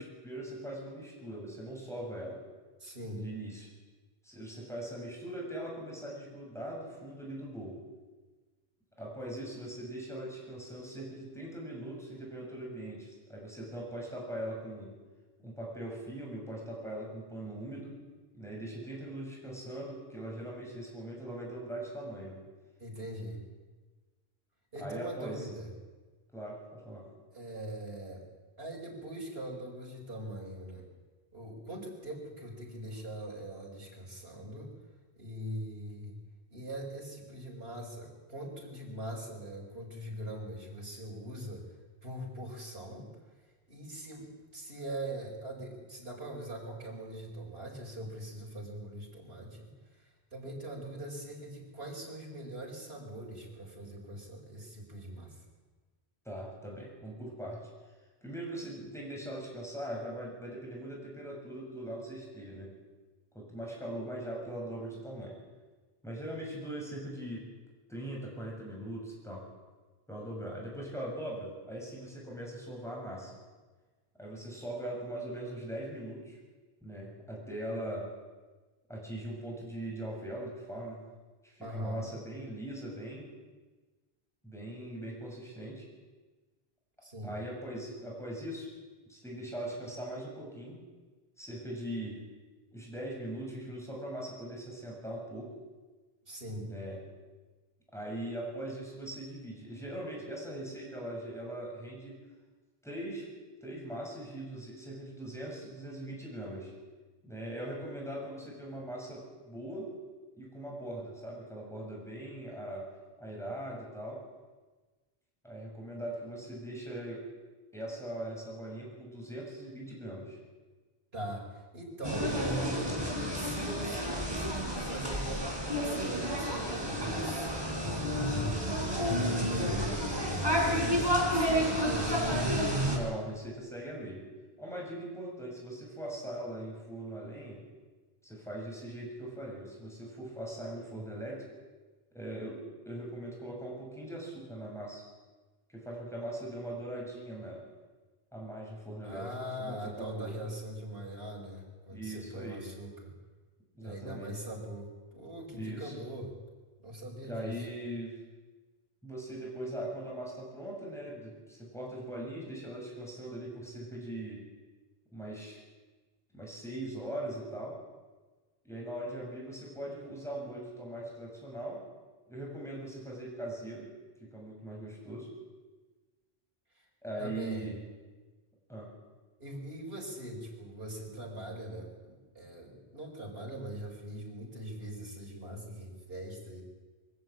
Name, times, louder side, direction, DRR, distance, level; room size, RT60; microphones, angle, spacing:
voice 1, 0.0-2.4 3.1-3.7 4.2-7.8 9.0-14.9 15.4-18.0 18.3-22.4 24.8-25.5 26.3-27.1 56.3-57.7 58.2-62.7 63.3-65.4 66.0-67.5 67.9-69.5 70.1-73.3 74.2-76.4 76.8-78.1 78.9-81.0 81.4-83.3 84.4-85.9 87.2-88.7 89.1-90.8 91.4-92.2 92.7-95.5 96.6-97.0 97.9-102.2 102.8-103.3 103.6-106.7 107.2-109.9 110.4-112.9 113.2-114.2 115.4-117.2 117.7-120.4 132.8-134.2 134.6-137.6 138.2-141.4 142.1-145.1 145.7-147.7 148.3-149.3 149.6-150.4 151.9-152.6 153.7-154.3 155.5-155.9 157.2-158.2 159.0-164.4 165.1-165.6 166.3-167.8 168.6-171.8 172.3-173.9 174.2-175.3 177.0-177.8 178.7-178.9, right 1 dB, 5° left, -2 dB, 7.1 m, -40 dB
voice 2, 2.8-3.3 22.8-23.4 24.7-25.7 27.3-28.2 28.6-30.8 31.3-34.7 35.2-36.2 36.5-41.7 42.0-43.1 43.7-55.4 81.6-82.1 87.0-87.4 96.3-96.7 121.1-123.0 123.3-127.5 128.0-132.3 149.0-153.1 153.8-156.3 156.8-157.7 177.2-177.7 179.4-186.6, right 1 dB, 70° right, -2 dB, 5.0 m, -42 dB
sound 1, 122.0-133.0, equal, 25° right, 4.3 m, -30 dB
23.5 x 15.5 x 8.8 m, 1.3 s
omnidirectional pair, 1.0 m